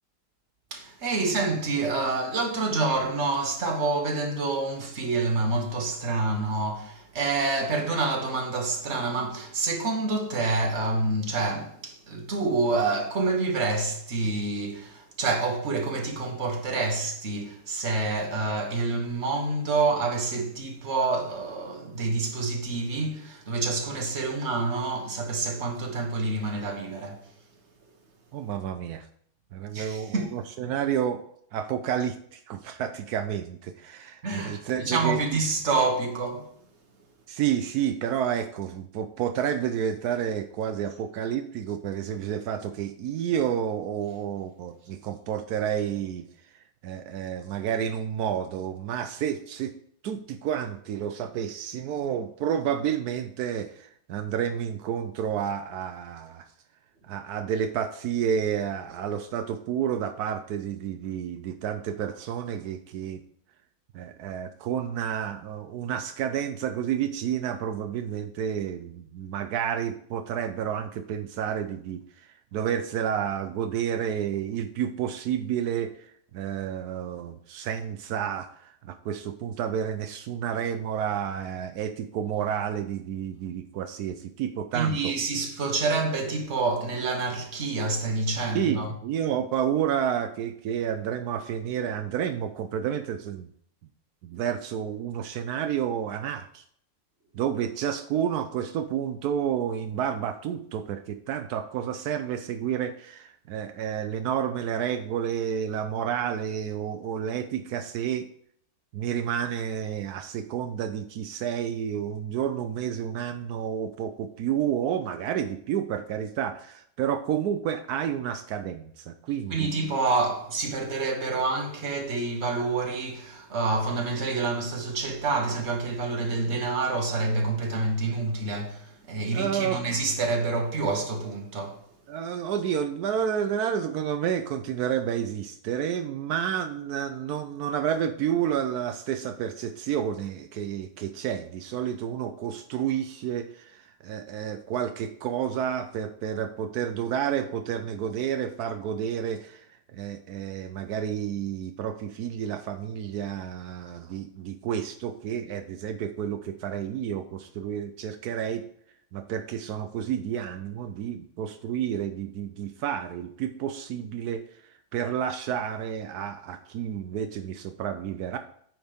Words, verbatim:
Ehi, senti, eh, l'altro giorno stavo vedendo un film molto strano e perdona la domanda strana, ma secondo te, ehm, cioè, tu eh, come vivresti, cioè, oppure come ti comporteresti se eh, il mondo avesse tipo eh, dei dispositivi dove ciascun essere umano sapesse quanto tempo gli rimane da vivere? Oh mamma mia, sarebbe u- uno scenario apocalittico praticamente, nel senso Diciamo più che distopico. sì, sì, però ecco, po- potrebbe diventare quasi apocalittico per il semplice fatto che io o- o mi comporterei eh, eh, magari in un modo, ma se, se tutti quanti lo sapessimo, probabilmente andremmo incontro a, a- a- a delle pazzie a- allo stato puro da parte di, di- di- di tante persone che, che eh, eh, con eh, una scadenza così vicina, probabilmente magari potrebbero anche pensare di, di doversela godere il più possibile, eh, senza a questo punto avere nessuna remora, eh, etico-morale di, di- di- di qualsiasi tipo. Quindi Tanto si sfocerebbe tipo nell'anarchia, stai sì, dicendo? io ho paura che, che andremo a finire, andremo completamente s- verso uno scenario anarchico, dove ciascuno a questo punto imbarba tutto, perché tanto a cosa serve seguire eh, eh, le norme, le regole, la morale o, o l'etica se mi rimane a seconda di chi sei un giorno, un mese, un anno o poco più, o magari di più, per carità, però comunque hai una scadenza. Quindi Quindi tipo si perderebbero anche dei valori eh, fondamentali della nostra società, ad esempio anche il valore del denaro sarebbe completamente inutile. Eh, I ricchi non eh, esisterebbero più a sto punto. Eh, oddio, il valore del denaro secondo me continuerebbe a esistere, ma eh, non, non avrebbe più la, la stessa percezione che, che c'è. Di solito uno costruisce eh, eh, qualche cosa per, per poter durare, poterne godere, far godere eh, eh, magari i propri figli, la famiglia di, di questo, che è, ad esempio è quello che farei io, costruire, cercherei ma perché sono così di animo di costruire, di, di- di fare il più possibile per lasciare a, a chi invece mi sopravviverà.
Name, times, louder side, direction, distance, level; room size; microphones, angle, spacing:
voice 1, 0.7-27.3 29.7-30.3 34.2-36.5 84.7-89.0 119.5-131.8, right 3 dB, 35° right, 1.4 m, -27 dB
voice 2, 28.3-29.1 29.5-31.2 31.5-35.2 37.3-46.2 46.8-49.8 50.0-56.5 57.1-63.2 63.9-75.9 76.3-85.1 88.5-93.5 94.2-96.6 97.3-108.3 108.9-119.7 129.3-129.8 132.1-149.7 149.9-158.6 159.1-164.4 164.9-168.4, right 9 dB, 80° right, 0.8 m, -30 dB
9.5 x 4.6 x 5.1 m
omnidirectional pair, 2.3 m